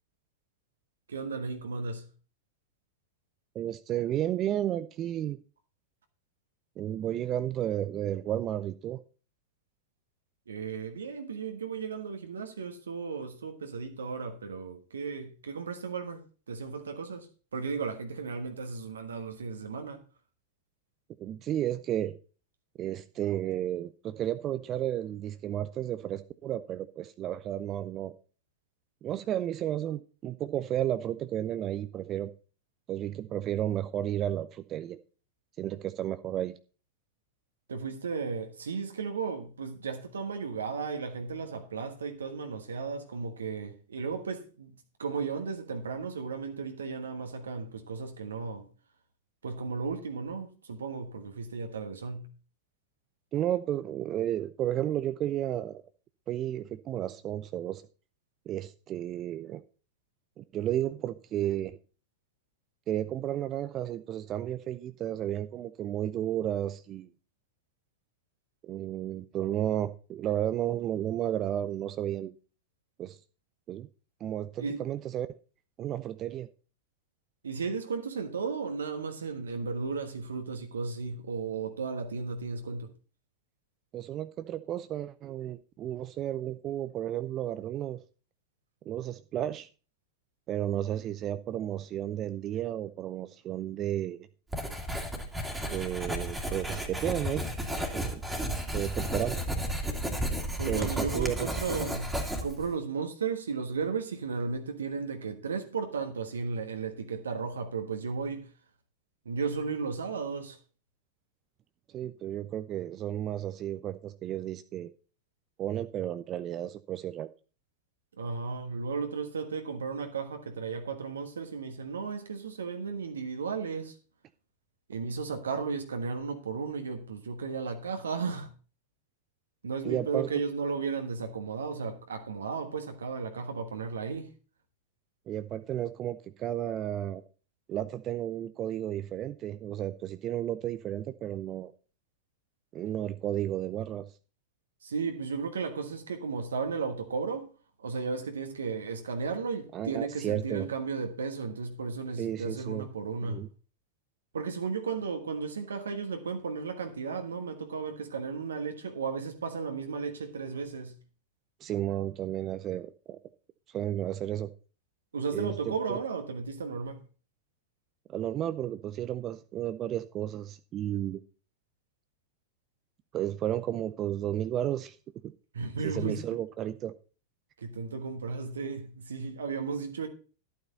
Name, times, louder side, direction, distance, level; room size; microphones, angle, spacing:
voice 1, 1.1-2.1 10.5-20.0 37.7-48.7 49.4-52.3 74.6-74.8 77.4-82.9 100.6-108.5 109.2-110.6 118.2-124.0 124.9-128.5 129.6-134.3 144.8-147.5 147.8-153.4 154.3-161.0 165.1-167.0 175.5-176.2 177.6-180.1, right 5 dB, 70° right, 1.3 m, -34 dB
voice 2, 3.5-5.4 6.8-9.0 21.2-22.2 22.8-28.1 29.0-32.3 32.9-35.0 35.6-36.5 53.3-55.8 56.3-57.8 58.5-59.6 60.4-61.7 62.9-67.1 68.6-72.3 73.0-73.2 73.7-73.9 74.2-75.3 75.8-76.5 83.9-88.0 88.9-89.7 90.5-94.2 95.7-97.5 97.9-98.2 98.7-99.4 100.7-101.5 111.9-114.9 115.6-117.3 129.8-130.3 135.3-137.2 137.7-141.7 142.7-144.1 149.7-150.7 152.2-152.9 153.2-153.5 161.6-163.2 163.7-164.5 165.3-166.0 168.1-171.2 173.1-175.0 175.8-176.9, right 11 dB, 30° right, 0.5 m, -32 dB
Writing, 94.5-102.7, equal, 5° right, 2.5 m, -33 dB
12.0 x 8.7 x 4.1 m
figure-of-eight pair, 90°, 0 cm